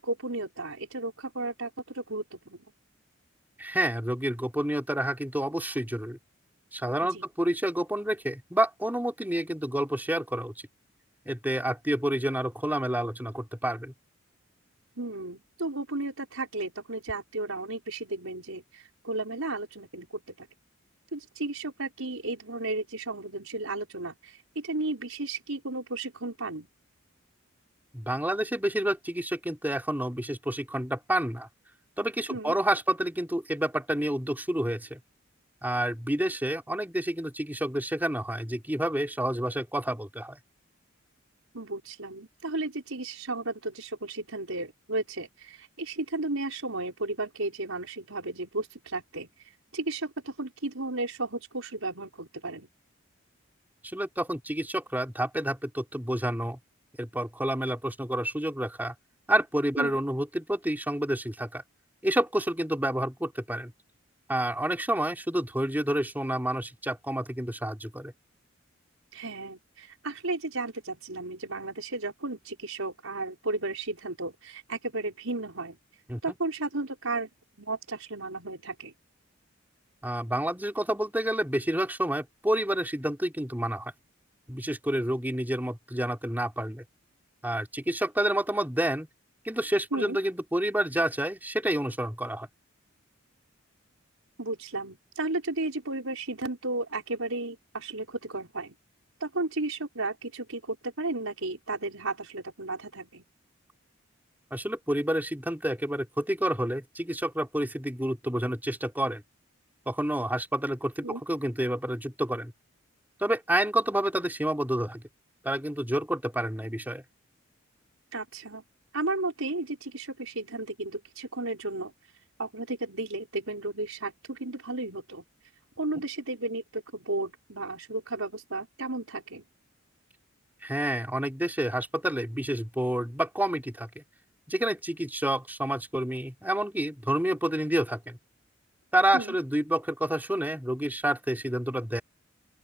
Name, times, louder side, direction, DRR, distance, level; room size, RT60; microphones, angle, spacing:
voice 1, 0.0-2.7 7.0-7.2 15.0-20.5 21.1-26.7 32.3-32.5 41.5-49.3 49.7-52.7 59.8-60.0 69.1-75.8 76.2-77.3 77.6-78.9 89.9-90.2 94.4-98.8 99.2-103.2 111.0-111.2 118.1-118.6 118.9-121.9 122.4-125.2 125.8-129.4 139.1-139.3, right 2 dB, 80° right, 5.0 m, -34 dB
voice 2, 3.6-6.2 6.7-10.5 11.3-13.9 27.9-31.5 32.0-35.0 35.6-40.4 53.8-56.6 57.0-58.9 59.3-61.6 62.0-63.7 64.3-68.1 76.1-76.4 80.0-83.9 84.5-86.8 87.4-89.1 89.4-92.5 104.5-109.2 109.9-112.5 113.2-115.0 115.4-117.0 126.0-126.1 130.6-134.0 134.5-138.2 138.9-142.0, right 1 dB, 10° right, 5.3 m, -29 dB
open air
head